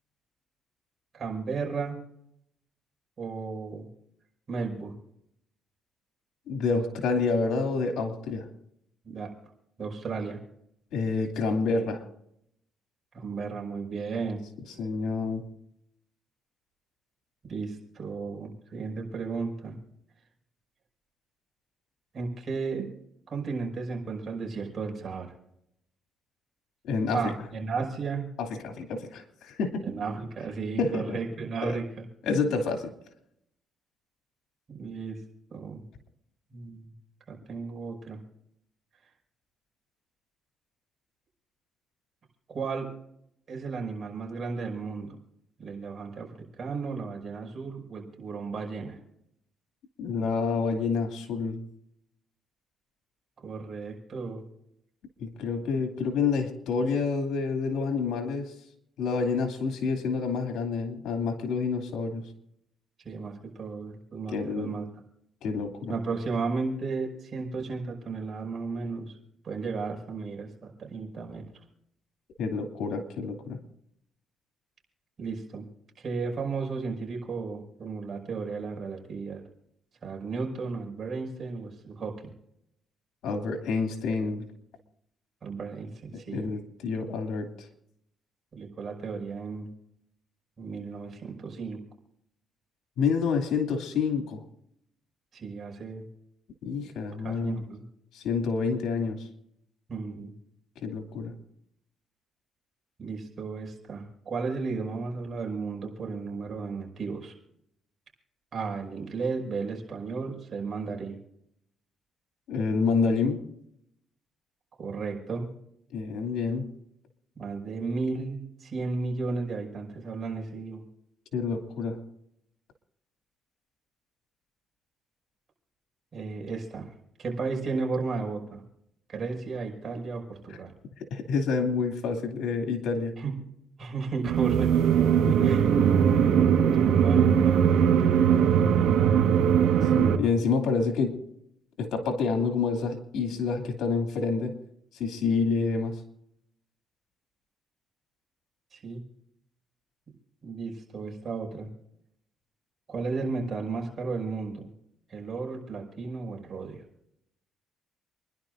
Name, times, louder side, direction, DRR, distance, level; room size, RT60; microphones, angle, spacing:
voice 1, 1.1-2.0 3.2-3.9 4.5-4.9 9.0-9.3 9.8-10.4 13.1-14.4 17.5-19.8 22.1-22.9 23.3-25.3 27.1-28.3 29.8-32.1 34.7-35.2 35.5-35.8 36.5-36.9 37.3-38.2 42.5-42.9 43.5-45.1 45.6-49.0 53.4-54.4 63.0-64.9 65.9-69.2 69.4-71.4 75.2-75.7 76.0-79.4 80.0-82.1 85.4-86.5 88.5-89.7 90.6-91.8 95.3-96.0 97.2-97.8 99.9-100.3 103.0-107.3 108.5-111.2 114.8-115.5 117.4-120.8 126.1-126.9 127.2-128.6 129.1-130.7 133.2-133.3 133.8-134.8 135.4-135.7 136.6-139.3 148.7-149.0 150.4-151.7 152.9-154.7 155.1-156.8, right 4 dB, 50° right, 1 dB, 5.7 m, -34 dB
voice 2, 6.5-8.5 10.9-12.0 14.8-15.4 26.8-27.3 28.4-29.8 30.8-31.2 31.6-31.7 32.3-32.9 50.0-51.6 55.2-58.5 59.0-62.2 64.3-64.7 65.4-65.9 72.4-73.6 83.2-84.5 86.3-87.7 93.0-94.4 96.6-97.6 98.1-99.2 100.8-101.3 112.5-113.4 115.9-116.7 121.3-122.0 131.1-133.2 135.2-135.5 140.0-141.2 141.8-144.6 145.0-146.0, left 4 dB, 85° left, 4 dB, 2.6 m, -28 dB
sound 1, 134.2-140.2, right 8 dB, 85° right, 1.5 m, -21 dB
29.0 x 11.5 x 2.6 m, 0.75 s
cardioid pair, 90°, 0 cm